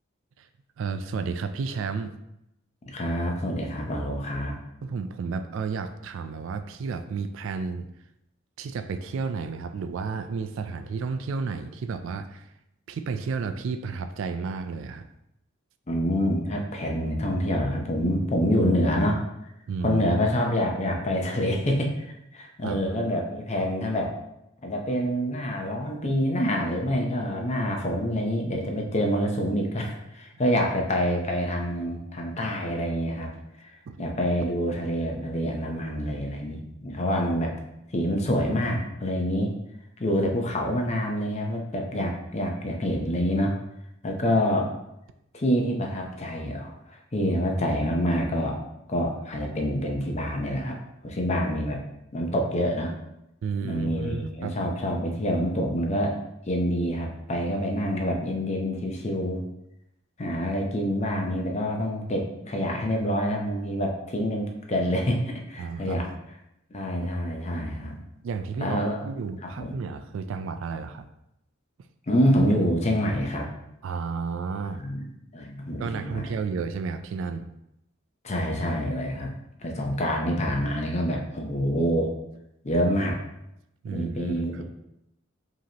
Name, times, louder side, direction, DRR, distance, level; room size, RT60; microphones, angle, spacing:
voice 1, 0.8-2.1 4.8-7.9 8.6-12.5 12.9-15.1 19.7-20.0 22.6-23.2 33.9-34.0 37.1-37.2 53.4-54.8 65.6-66.0 68.2-71.1 73.8-74.8 75.8-77.5 83.8-84.6, right 5 dB, 65° right, 10 dB, 0.3 m, -32 dB
voice 2, 2.9-4.6 15.9-19.2 19.8-24.1 24.6-33.3 33.6-33.7 34.0-37.5 37.9-39.5 40.0-43.5 44.0-44.7 45.3-48.6 48.9-50.8 51.0-51.8 52.1-52.9 53.6-56.2 56.5-59.4 60.2-66.1 66.7-67.9 68.6-69.0 69.6-69.7 72.1-73.5 74.7-75.1 75.3-76.3 78.2-79.3 79.6-82.1 82.6-83.2 83.9-84.6, equal, 35° left, 1 dB, 0.6 m, -26 dB
5.1 x 2.9 x 2.8 m, 0.84 s
head